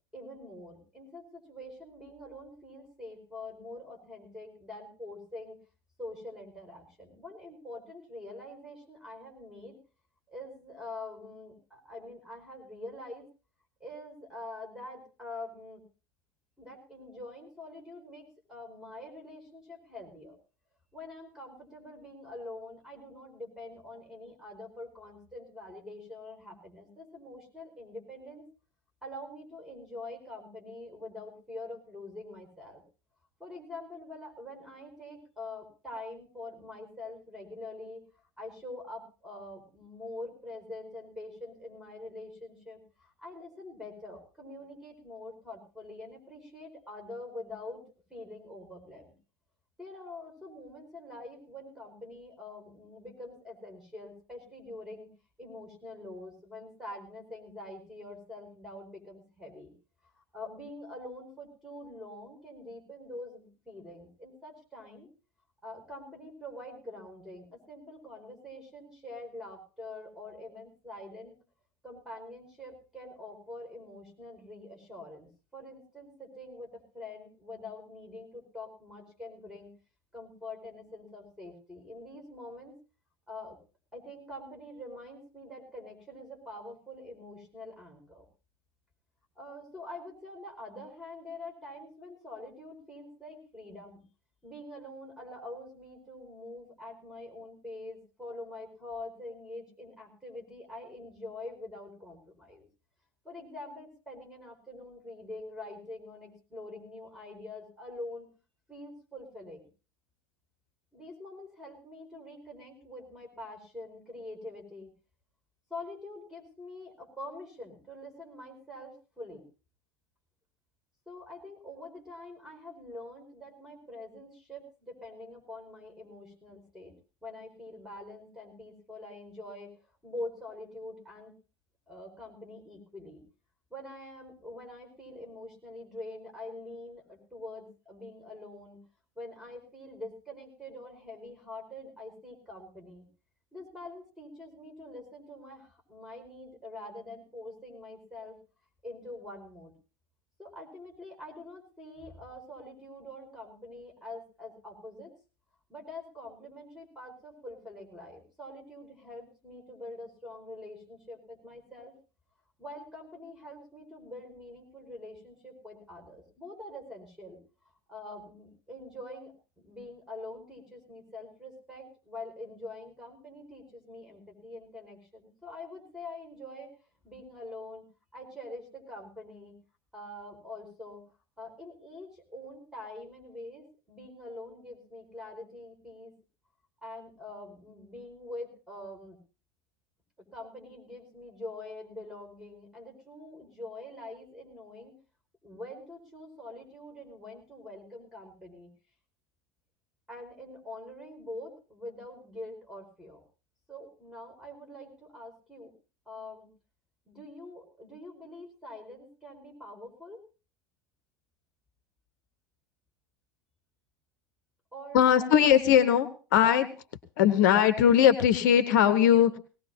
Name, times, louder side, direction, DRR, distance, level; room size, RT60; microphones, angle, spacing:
voice 1, 0.1-5.6 6.0-9.8 10.3-13.3 13.8-15.8 16.6-20.4 20.9-28.4 29.0-32.8 33.4-38.0 38.4-47.8 48.1-49.1 49.8-55.1 55.4-59.7 60.0-65.1 65.6-71.3 71.8-79.7 80.1-82.8 83.3-83.6 83.9-88.2 89.3-94.0 94.4-102.7 103.2-108.3 108.7-109.6 110.9-114.9 115.7-119.4 121.1-126.9 127.2-129.7 130.0-131.3 131.9-133.2 133.7-138.8 139.1-143.1 143.5-148.4 148.8-149.7 150.4-155.1 155.7-161.9 162.6-167.4 167.9-176.7 177.0-177.8 178.1-179.5 179.9-181.0 181.4-186.1 186.8-189.2 190.3-194.9 195.4-198.7 200.1-203.2 203.7-205.7 206.1-206.5 207.0-210.2 214.7-215.5, left 1 dB, 5° right, 2 dB, 4.8 m, -45 dB
voice 2, 214.9-216.7 217.2-219.4, left 9 dB, 55° left, 11 dB, 0.9 m, -20 dB
18.5 x 18.5 x 2.7 m, 0.35 s
figure-of-eight pair, 80°, 11 cm